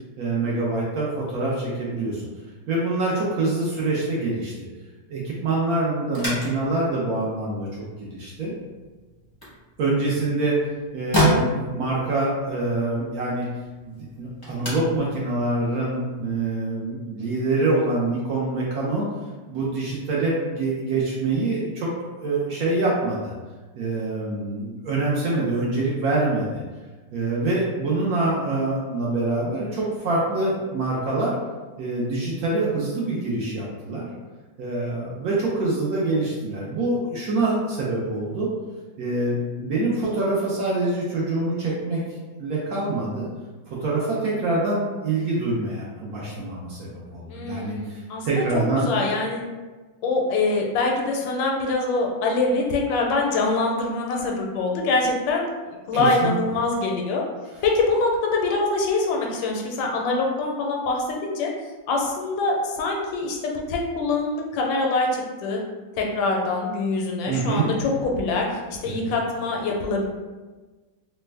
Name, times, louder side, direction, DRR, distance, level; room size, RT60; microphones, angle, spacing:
voice 1, 0.2-2.3 2.7-4.5 5.1-7.7 8.0-8.5 9.8-10.6 10.9-13.5 13.8-19.1 19.5-21.9 22.2-23.3 23.7-26.6 27.1-31.4 31.8-34.1 34.6-38.5 39.0-42.0 42.4-43.3 43.7-48.9 55.9-56.4 67.3-67.7 68.8-69.1, right 2 dB, 70° right, -5 dB, 0.9 m, -25 dB
sound 1, 6.0-16.5, right 1 dB, 25° left, 0.4 m, -31 dB
voice 2, 47.3-48.4 48.8-49.4 50.0-57.2 57.6-61.5 61.9-65.6 66.0-70.0, left 3 dB, 85° left, 0 dB, 1.3 m, -24 dB
3.3 x 2.1 x 3.2 m, 1.3 s
omnidirectional pair, 2.0 m